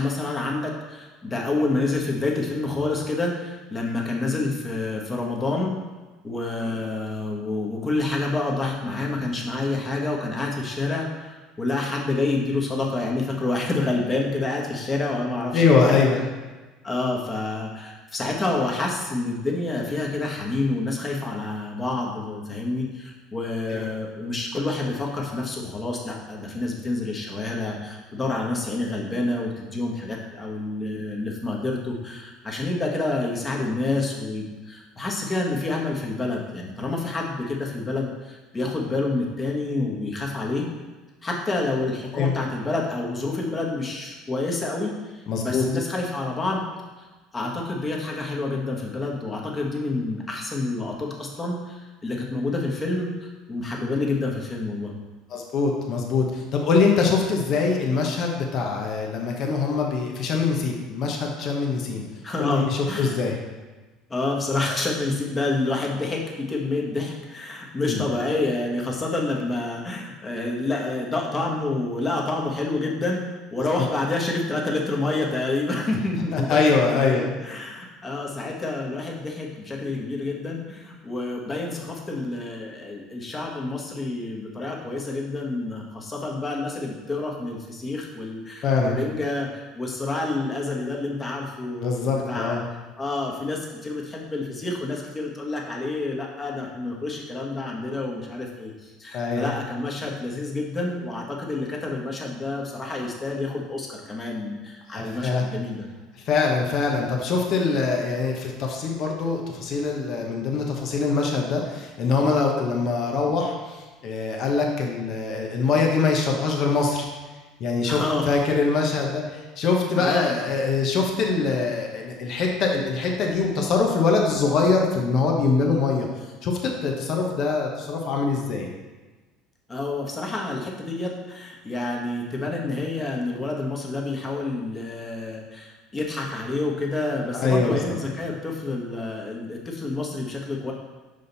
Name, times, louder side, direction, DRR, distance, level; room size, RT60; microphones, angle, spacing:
voice 1, 0.0-5.8 6.2-16.0 16.8-40.7 41.2-46.6 47.0-47.1 47.3-54.9 62.2-63.2 64.1-73.2 73.5-76.6 76.9-105.9 117.8-118.3 120.0-120.5 129.7-140.7, left 2 dB, 20° left, -1 dB, 1.3 m, -28 dB
voice 2, 15.5-16.2 17.0-17.2 23.7-23.8 42.1-42.3 45.3-45.6 55.3-62.0 62.4-63.3 67.9-68.0 76.3-77.3 88.6-89.0 91.8-92.6 99.1-99.5 104.9-105.5 106.3-113.5 114.0-117.1 117.6-118.0 118.2-126.1 126.4-128.7 137.3-137.8, left 4 dB, 55° left, 0 dB, 1.1 m, -23 dB
5.6 x 5.1 x 4.1 m, 1.2 s
supercardioid pair, 110°, 0 cm